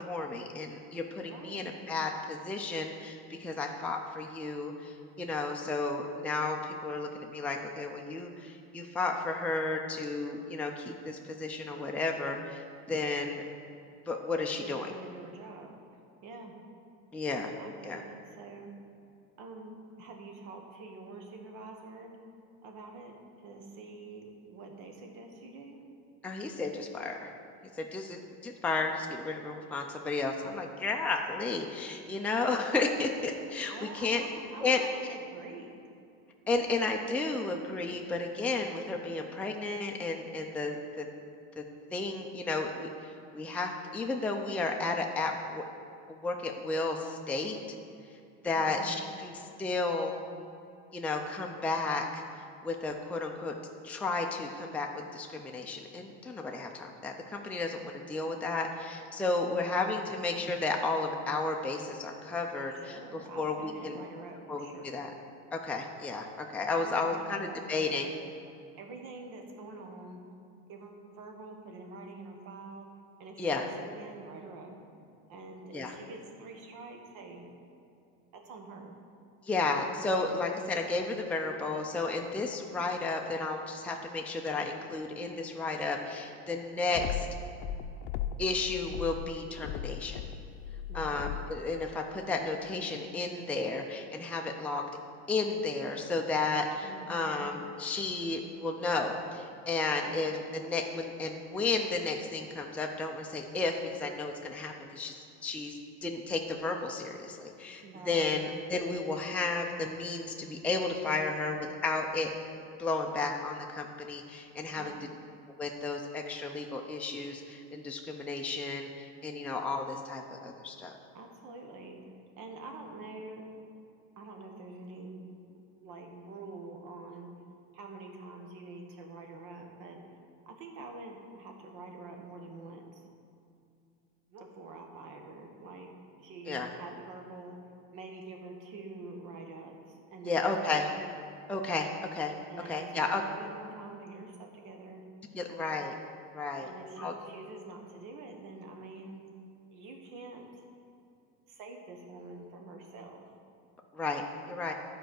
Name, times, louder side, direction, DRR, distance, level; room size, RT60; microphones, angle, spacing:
voice 1, 0.0-13.4 14.1-14.9 17.1-17.5 17.8-18.0 26.2-27.3 27.8-34.2 34.6-34.8 36.5-41.1 41.6-41.7 41.9-45.6 46.1-47.6 48.4-49.3 49.6-50.2 50.9-52.2 52.6-53.6 53.8-64.0 64.5-65.1 65.5-68.1 73.4-73.6 75.7-75.9 79.4-87.3 88.4-90.2 90.9-94.9 95.3-112.3 112.8-115.0 115.6-121.0 136.5-136.7 140.2-140.9 141.5-142.3 142.7-143.2 145.3-145.9 146.3-146.7 147.0-147.1 153.9-154.7, left 3 dB, 5° left, 1 dB, 0.5 m, -33 dB
voice 2, 1.3-1.7 14.6-15.8 16.2-16.5 17.3-18.7 19.4-22.1 22.6-23.2 23.4-25.8 33.7-35.7 48.5-49.0 59.2-59.8 62.7-65.0 66.7-68.1 68.8-70.2 70.7-72.9 73.2-74.9 75.3-77.5 78.3-79.0 90.9-91.3 96.8-97.5 100.0-100.3 107.8-108.4 114.8-115.0 121.1-123.4 124.2-125.3 125.7-127.3 127.7-130.0 130.5-133.0 134.3-135.9 136.2-137.6 137.9-141.0 142.5-145.0 146.6-149.2 149.7-150.6 151.5-153.2, right 3 dB, 65° right, 3 dB, 1.5 m, -46 dB
sound 1, 86.9-88.5 88.9-91.6, left 9 dB, 90° left, 0.5 m, -37 dB
10.0 x 4.6 x 6.4 m, 2.5 s
supercardioid pair, 120°, 34 cm